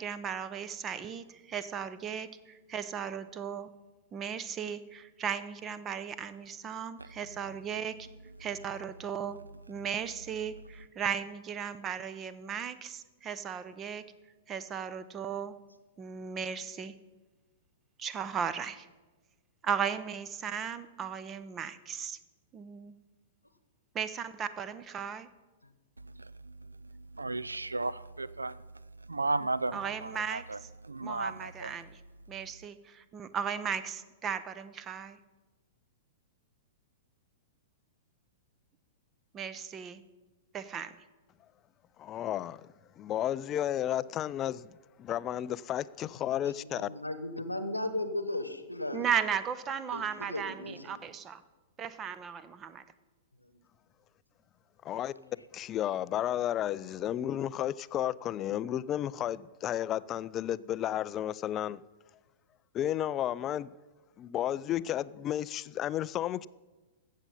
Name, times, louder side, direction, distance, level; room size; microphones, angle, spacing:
voice 1, 0.0-3.7 4.1-8.1 8.4-9.4 9.7-14.0 14.5-15.5 16.0-16.9 18.0-18.9 19.6-22.2 22.5-22.9 23.9-25.3 29.7-30.4 31.0-32.0 32.3-35.2 39.3-40.0 40.5-41.0 48.9-51.4 51.8-52.8, right 7 dB, 25° right, 0.7 m, -36 dB
voice 2, 26.0-28.6 29.1-31.8, right 2 dB, 80° right, 0.4 m, -35 dB
voice 3, 42.0-42.7 43.0-44.7 45.0-46.9 54.8-61.8 62.7-63.7 64.2-66.5, left 11 dB, 25° left, 0.3 m, -32 dB
voice 4, 46.5-49.1 49.9-50.9 53.4-53.6, left 1 dB, 90° left, 1.0 m, -36 dB
15.0 x 7.3 x 5.4 m
figure-of-eight pair, 105°, 0 cm